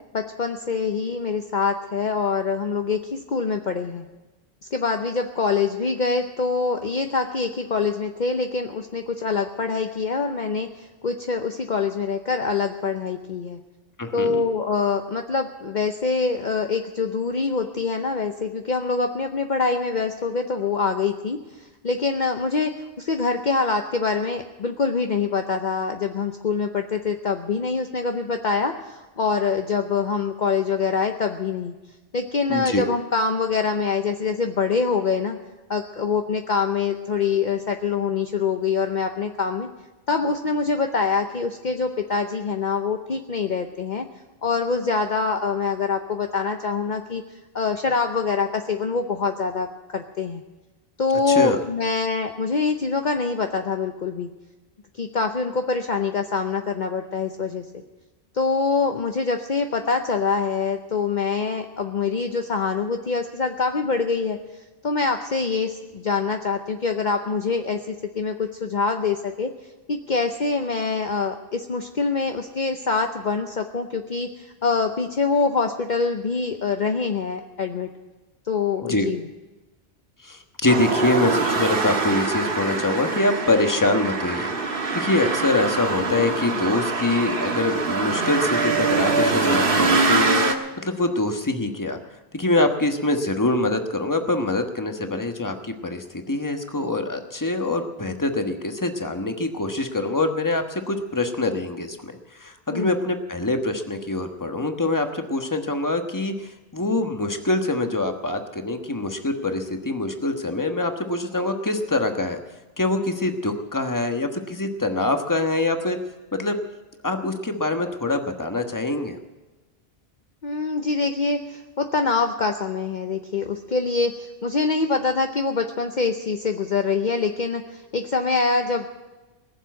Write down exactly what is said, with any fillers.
बचपन से ही मेरे साथ है और हम लोग एक ही स्कूल में पढ़े हैं। उसके बाद भी जब कॉलेज भी गए तो ये था कि एक ही कॉलेज में थे, लेकिन उसने कुछ अलग पढ़ाई की है और मैंने कुछ उसी कॉलेज में रहकर अलग पढ़ाई की है। हुँ, तो हुँ। अ, मतलब वैसे अ, एक जो दूरी होती है ना वैसे, क्योंकि हम लोग अपनी-अपनी पढ़ाई में व्यस्त हो गए तो वो आ गई थी। लेकिन अ, मुझे उसके घर के हालात के बारे में बिल्कुल भी नहीं पता था। जब हम स्कूल में पढ़ते थे तब भी नहीं उसने कभी बताया और जब हम कॉलेज वगैरह आए तब भी नहीं। लेकिन अ, जी। जब हम काम वगैरह में आए, जैसे-जैसे बड़े हो गए ना, अ, क वो अपने काम में थोड़ी अ, सेटल होनी शुरू हो गई और मैं अपने काम में, तब उसने मुझे बताया कि उसके जो पिताजी हैं ना, वो ठीक नहीं रहते हैं और वो ज़्यादा अ, मैं अगर आपको बताना चाहूँ ना कि अ, शराब वगैरह का सेवन वो बहुत ज़्यादा करते हैं। तो अच्छा। मैं मुझे ये चीज़ों का नहीं पता था बिल्कुल भी, कि काफ़ी उनको परेशानी का सामना करना पड़ता है इस वज़ह से। तो मुझे जब से ये पता चला है, तो मैं अब मेरी जो सहानुभूति है उसके साथ काफ़ी बढ़ गई है। तो मैं आपसे ये स जानना चाहती हूँ कि अगर आप मुझे ऐसी स्थिति में कुछ सुझाव दे सकें कि कैसे मैं अ, इस मुश्किल में उसके साथ बन सकूँ, क्योंकि अ, पीछे वो हॉस्पिटल भी अ, रहे हैं एडमिट। तो जी। जी। जी, देखिए मैं सबसे पहले तो आपको ये चीज़ बोलना चाहूँगा कि आप परेशान मत होइए। देखिए अक्सर ऐसा होता है कि दोस्त की अगर मुश्किल स्थिति तक आकर के ज़िंदगी होती है, मतलब वो दोस्ती ही क्या। देखिए मैं आपकी इसमें ज़रूर मदद करूँगा, पर मदद करने से पहले जो आपकी परिस्थिति है इसको और अच्छे और बेहतर तरीके से जानने की कोशिश करूँगा और मेरे आपसे कुछ प्रश्न रहेंगे इसमें। अगर मैं हुँ। अपने पहले प्रश्न की ओर बढ़ूँ तो मैं आपसे पूछना चाहूँगा कि वो मुश्किल समय जो आप बात करें कि मुश्किल परिस्थिति, मुश्किल समय, मैं आपसे पूछना चाहूँगा किस तरह का है? क्या वो किसी दुःख का है या फिर किसी तनाव का है या फिर मतलब आप उसके बारे में थोड़ा बताना चाहेंगे? हुँ, जी देखिए, वो तनाव का समय है देखिए, उसके लिए मुझे नहीं पता था कि वो बचपन से इस चीज़ से गुज़र रही है, लेकिन एक समय आया जब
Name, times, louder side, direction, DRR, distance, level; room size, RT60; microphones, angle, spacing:
voice 1, 0.1-4.1 4.7-13.6 14.1-22.7 23.0-31.7 32.1-35.4 35.7-39.7 40.1-44.1 44.4-47.2 47.5-49.7 49.9-50.4 51.0-54.3 54.9-57.8 58.3-64.4 64.8-69.5 69.9-77.9 78.5-79.2 102.7-103.0 120.4-128.9, left 4 dB, 50° left, 5 dB, 0.9 m, -25 dB
voice 2, 14.0-14.4 32.5-32.8 51.3-51.6 78.8-79.1 80.2-92.0 92.3-112.4 112.8-116.0 116.3-116.6 117.0-119.2, left 2 dB, 20° left, 6 dB, 1.3 m, -24 dB
sound 1, 80.7-90.5, right 3 dB, 60° right, 1.6 m, -23 dB
19.0 x 7.4 x 9.4 m, 1.2 s
omnidirectional pair, 1.1 m